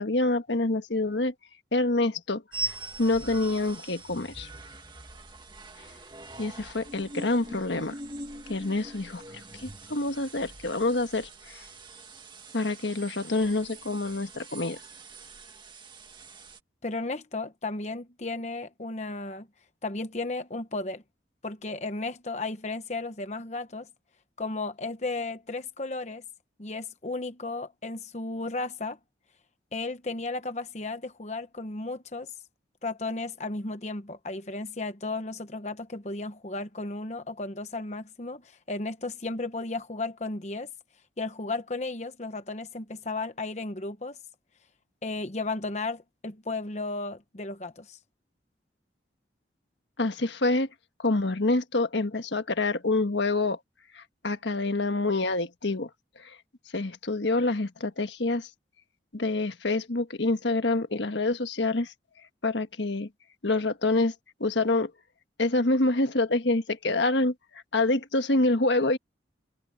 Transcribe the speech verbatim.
habían apenas nacido de Ernesto no tenían que comer. Y ese fue el gran problema, que Ernesto dijo, pero ¿qué vamos a hacer? ¿Qué vamos a hacer para que los ratones no se coman nuestra comida? Pero Ernesto también tiene una, también tiene un poder, porque Ernesto, a diferencia de los demás gatos, como es de tres colores y es único en su raza, él tenía la capacidad de jugar con muchos ratones al mismo tiempo. A diferencia de todos los otros gatos que podían jugar con uno o con dos al máximo, Ernesto siempre podía jugar con diez, y al jugar con ellos, los ratones empezaban a ir en grupos eh, y abandonar el pueblo de los gatos. Así fue como Ernesto empezó a crear un juego a cadena muy adictivo. Se estudió las estrategias de Facebook, Instagram y las redes sociales para que los ratones usaran esas mismas estrategias y se quedaran adictos en el juego.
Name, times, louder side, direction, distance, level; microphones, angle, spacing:
voice 1, 0.0-1.3 1.7-4.5 6.4-8.0 8.5-9.2 9.6-11.6 12.5-14.8 50.0-50.7 51.0-53.6 53.9-55.9 56.2-56.3 56.7-58.5 59.1-61.9 62.4-63.1 63.4-64.1 64.4-64.9 65.4-67.3 67.7-69.0, left 2 dB, 75° left, 1.5 m, -27 dB
sound 1, 2.5-16.6, right 2 dB, 25° right, 1.8 m, -42 dB
voice 2, 16.8-19.5 19.8-21.0 21.4-23.9 24.4-26.2 26.6-29.0 29.7-32.3 32.8-40.7 41.2-44.2 45.0-48.0, left 3 dB, 35° left, 1.0 m, -34 dB
head